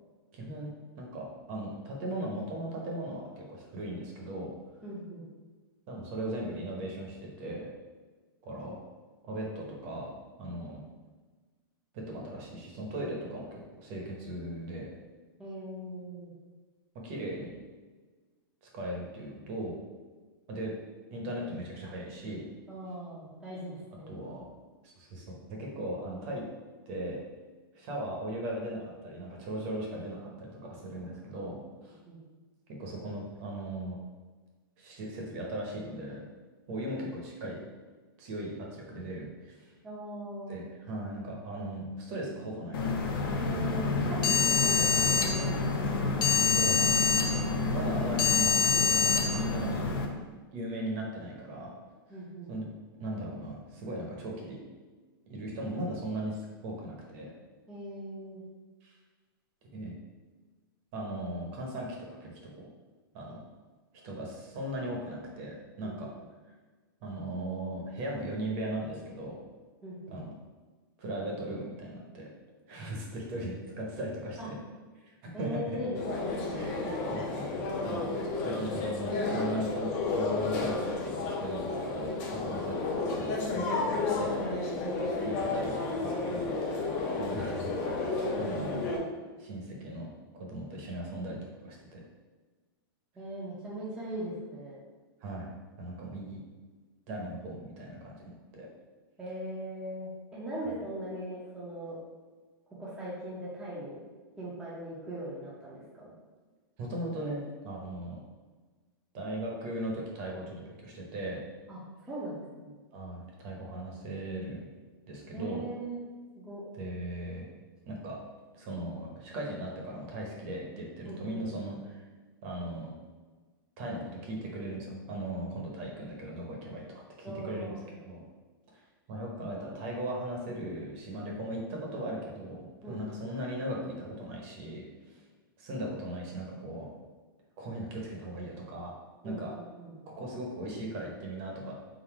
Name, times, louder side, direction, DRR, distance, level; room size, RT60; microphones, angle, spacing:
voice 1, 0.3-0.7 1.0-4.5 5.9-7.7 8.4-8.8 9.2-10.1 10.4-10.8 12.1-14.9 17.0-17.5 18.7-19.8 20.5-20.7 21.1-22.4 24.1-24.5 25.0-26.4 26.9-27.2 27.7-32.0 32.8-34.0 34.8-36.3 36.7-37.6 38.2-39.7 40.5-42.8 46.5-47.3 47.6-48.6 48.9-49.8 50.5-51.7 52.1-52.2 52.5-52.7 53.0-54.6 55.3-57.3 58.8-58.9 59.7-59.9 60.9-62.3 62.6-62.7 63.1-63.4 64.0-66.1 67.0-69.4 70.1-70.3 71.0-72.3 72.7-74.6 75.0-75.8 76.5-84.3 84.6-84.8 85.2-88.9 89.4-90.1 90.3-91.4 91.6-92.0 95.2-95.5 95.8-96.4 97.1-98.7 106.8-108.2 109.1-111.4 112.9-114.6 115.1-115.6 116.8-117.5 117.9-118.2 118.5-122.0 122.4-122.9 123.8-126.8 127.2-127.7 128.0-128.2 128.7-128.8 129.1-135.2 135.6-136.8 137.6-138.9 139.2-139.5 140.1-141.7, right 1 dB, 35° right, -2 dB, 0.9 m, -38 dB
voice 2, 4.8-5.3 15.4-16.3 22.7-24.1 32.0-32.2 39.8-40.6 43.4-45.9 52.1-52.5 57.7-58.4 65.8-66.0 69.8-70.2 74.4-74.5 75.3-76.6 82.4-82.5 84.8-85.2 88.3-89.1 93.2-94.8 99.2-102.0 102.8-104.0 104.4-106.1 111.7-111.8 112.1-112.8 115.3-116.0 116.4-116.6 121.0-121.5 127.2-128.0 132.8-133.2 139.2-140.0, right 1 dB, 5° right, -9 dB, 0.6 m, -40 dB
sound 1, 42.7-50.1, left 4 dB, 65° left, 0.7 m, -26 dB
sound 2, 75.9-89.0, left 3 dB, 35° left, 0.7 m, -32 dB
3.8 x 2.6 x 4.7 m, 1.4 s
supercardioid pair, 170°, 12 cm